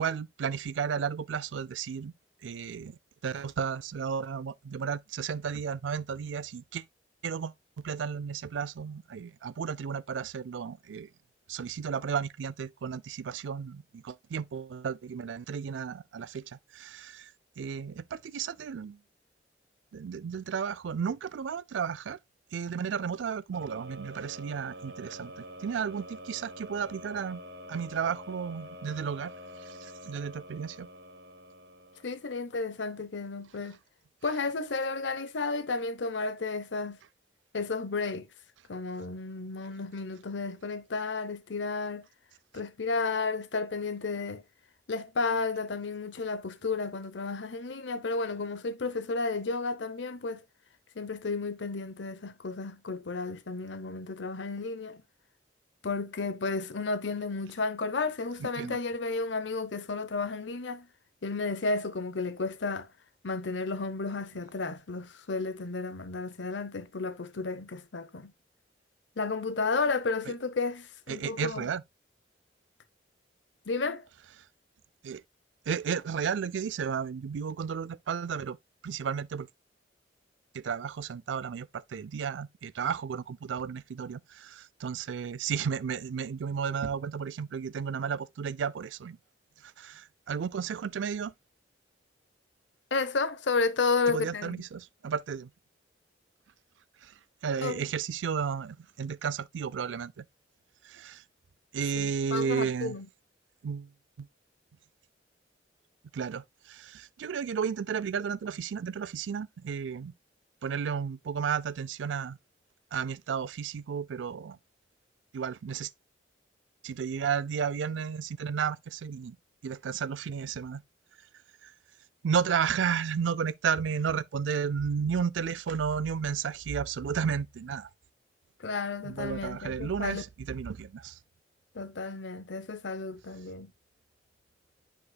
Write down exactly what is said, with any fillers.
igual planificar a largo plazo, es decir, eh, esta cosa se va a demorar sesenta días, noventa días y quiero completarlo en ese plazo, eh, apuro al tribunal para hacerlo, eh, solicito la prueba a mis clientes con anticipación y con tiempo para que me la entreguen a, a la fecha. Eh, es parte quizás del, del, del trabajo. Nunca he probado trabajar eh, de manera remota como abogado, me, me parecería interesante. ¿Tienes algún tip quizás que pueda aplicar a, a mi trabajo desde el hogar, desde tu experiencia? Sí, sería interesante que no pues, pues eso, ser organizado y también tomarte esas, esos breaks, como un, unos minutos de desconectar, estirar, respirar, estar pendiente de la espalda, también mucho la postura cuando trabajas en línea, pero bueno, como soy profesora de yoga también, pues siempre estoy muy pendiente de esas cosas corporales también al momento de trabajar en línea, porque pues uno tiende mucho a encorvarse. Justamente Entiendo. Ayer veía un amigo que solo trabaja en línea y él me decía eso, como que le cuesta mantener los hombros hacia atrás, los suele tender a mandar hacia adelante por la postura en que está con la computadora, pero siento que es un Eh, eh, Es poco... real. Dime. Eh, Es, es real lo que dice. va, Yo vivo con dolor de espalda, pero principalmente porque trabajo sentado la mayor parte del día. eh, trabajo con un computador en el escritorio. Entonces, sí, me, me- me- yo mismo me he dado cuenta, por ejemplo, que tengo una mala postura ya por eso mismo. ¿Algún consejo entre medio Eso, sobre todo que lo que podrías darme te... quizás? Aparte de claro, eh, Oh, ejercicio en descanso activo probablemente. sí, pausas Eh, activas. claro. Yo creo que lo voy a intentar aplicar durante la oficina, dentro de la oficina, eh, ponerle un poco más de atención a, a mi estado físico, pero igual necesito llegar al día viernes sin tener nada más que hacer y, y descansar los fines de semana. No trabajar, no conectarme, no responder ni un teléfono, ni un mensaje, absolutamente nada. Claro, Vuelvo a trabajar totalmente. el Eso es algo, lunes y termino el viernes. totalmente. Eso es salud también.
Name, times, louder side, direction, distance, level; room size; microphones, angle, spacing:
voice 1, 0.0-2.1 2.4-6.8 7.2-11.1 11.5-19.0 19.9-22.2 22.5-27.4 27.7-29.3 29.6-30.9 58.4-58.8 70.3-70.4 71.1-71.8 75.0-75.2 75.7-78.6 78.8-79.5 80.5-89.2 89.6-91.3 94.1-95.5 97.0-97.1 97.4-100.3 100.8-101.2 101.7-103.0 103.6-103.9 104.2-104.3 106.1-110.1 110.6-112.4 112.9-114.6 115.3-115.9 116.8-119.4 119.6-120.8 121.6-121.7 122.2-127.9 129.0-131.2, right 7 dB, 85° right, 0.4 m, -33 dB
sound 1, 23.5-32.4, equal, 60° right, 1.2 m, -46 dB
voice 2, 32.0-33.8 34.2-37.0 37.5-38.3 38.7-42.1 42.5-44.4 44.9-50.4 51.0-55.0 55.8-60.9 61.2-62.9 63.2-68.3 69.2-71.7 73.7-74.1 92.9-94.6 97.6-97.9 101.9-103.1 128.6-130.2 131.7-133.7, left 3 dB, 80° left, 0.8 m, -32 dB
9.7 x 4.9 x 2.2 m
head